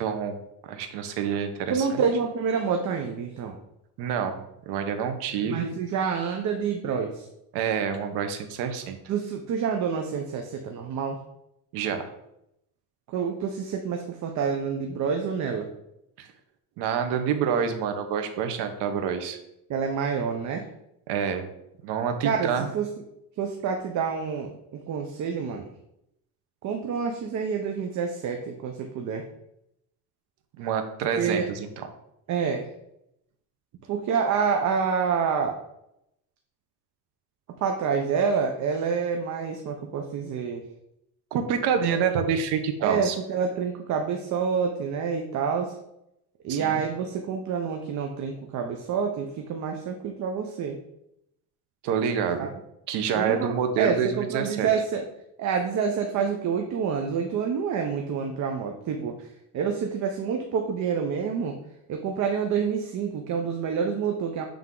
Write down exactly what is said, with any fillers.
Então, acho que não seria Tu não teve interessante. uma primeira moto ainda, então. Não, eu ainda não Mas tive. tu já anda de Bros. É, uma Bros cento e sessenta. Tu, tu já andou na cento e sessenta normal? Já. Qual- Tu se sente mais confortável andando de Bros ou nela? Nada de Bros, mano. Eu gosto bastante da Bros. Ela é maior, né? É, numa Cara, se Titan. fosse, fosse pra te dar um, um conselho, mano, compra uma X R E dois mil e dezessete quando você puder. Uma trezentos, Porque, então. é, porque a, a, a, a pra trás dela, ela é mais, como é que eu posso dizer? Complicadinha, né? Tá defeito e tal. É, porque ela trinca o cabeçote, né, e tal. E aí Sim, você comprando uma que não trinca o cabeçote, fica mais tranquilo pra você, tô ligado. sabe? Que já é do Uma, modelo é, você comprou um dois mil e dezessete. dezessete. É, a dezessete faz o quê? Oito anos. Oito anos não é muito ano pra moto. Tipo, eu se eu tivesse muito pouco dinheiro mesmo, eu compraria uma dois mil e cinco, que é um dos melhores motores que a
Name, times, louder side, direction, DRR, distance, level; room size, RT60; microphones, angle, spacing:
voice 1, 0.0-2.0 4.0-5.7 7.5-9.0 11.7-12.1 16.2-16.3 16.8-19.4 21.1-21.5 21.8-22.7 30.6-31.9 41.3-43.2 46.5-46.8 51.8-52.5 52.9-54.7, right 7 dB, 80° right, 7 dB, 0.9 m, -27 dB
voice 2, 1.7-3.6 5.4-7.3 9.1-11.2 13.1-15.7 19.7-20.7 22.2-22.9 23.4-25.6 26.6-29.2 31.2-31.5 32.3-32.7 33.9-35.6 37.6-40.6 41.9-42.0 42.8-45.7 46.4-50.8 52.4-52.5 53.1-55.1 55.4-61.6 61.9-64.4, right 6 dB, 45° right, 3 dB, 0.6 m, -28 dB
7.6 x 3.5 x 3.8 m, 0.81 s
cardioid pair, 140°, 40 cm